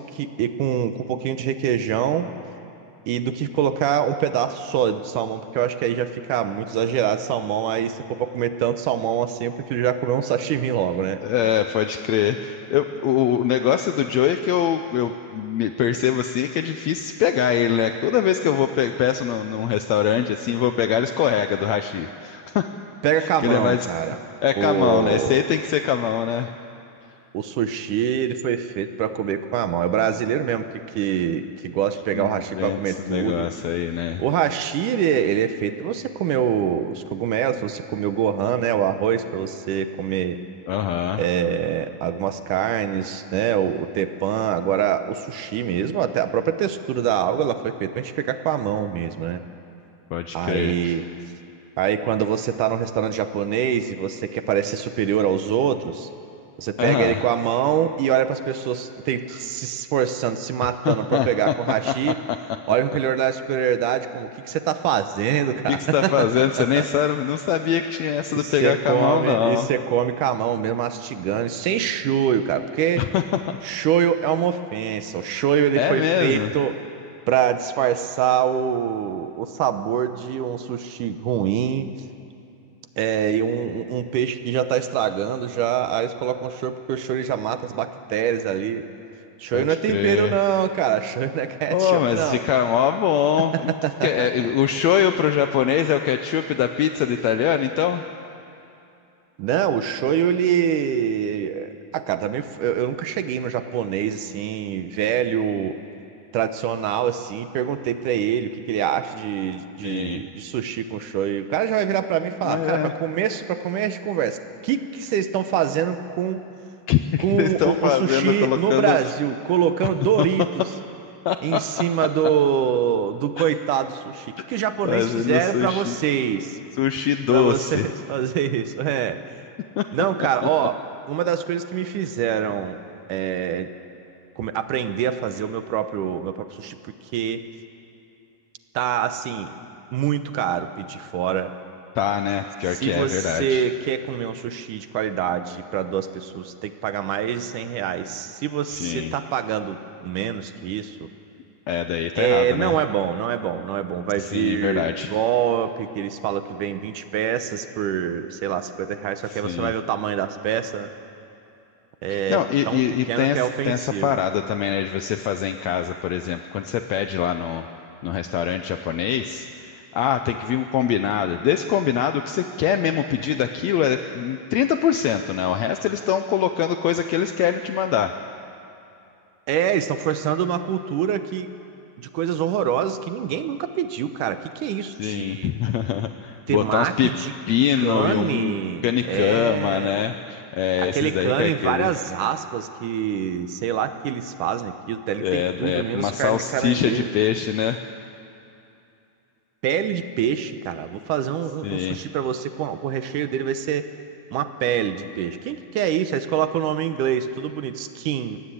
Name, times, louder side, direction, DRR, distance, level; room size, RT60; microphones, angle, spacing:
voice 1, 0.0-2.3 3.1-11.2 23.0-24.2 24.6-25.4 27.3-30.7 31.0-33.5 34.2-40.4 41.2-49.4 50.3-51.0 51.8-56.1 56.6-62.2 62.7-66.8 68.3-73.1 73.6-76.7 77.3-81.9 83.0-88.8 89.4-92.4 93.8-94.3 99.4-105.7 106.3-114.4 114.6-116.4 117.2-120.6 121.4-126.6 127.3-129.2 129.9-130.8 131.1-132.8 133.1-133.7 134.4-136.8 137.1-137.4 138.8-139.5 139.9-141.5 142.8-149.8 150.0-151.0 152.2-160.9 162.0-162.4 162.7-162.8 163.1-164.2 179.5-181.5 182.0-185.5 186.5-187.3 187.8-190.1 190.8-197.1 199.6-203.8 204.3-208.4, right 9 dB, 75° right, 10 dB, 2.3 m, -24 dB
voice 2, 11.2-22.7 23.2-23.9 24.4-26.5 32.1-32.8 33.1-34.2 40.7-41.2 50.1-51.0 56.8-57.2 60.9-61.5 61.9-62.0 62.3-62.4 65.7-69.7 73.0-73.2 75.8-76.5 89.5-90.3 91.7-93.7 94.0-98.0 109.8-110.2 112.5-112.9 116.9-119.0 121.3-121.6 123.4-123.5 124.9-126.0 126.8-127.9 129.8-129.9 142.0-143.6 148.7-149.1 151.7-152.8 154.2-155.1 159.3-159.7 162.1-167.7 168.0-178.1 185.0-187.1 187.5-188.6 188.8-191.9 195.2-197.8 201.6-202.0, left 10 dB, 80° left, 8 dB, 1.6 m, -23 dB
22.5 x 18.0 x 8.5 m, 2.8 s
omnidirectional pair, 3.8 m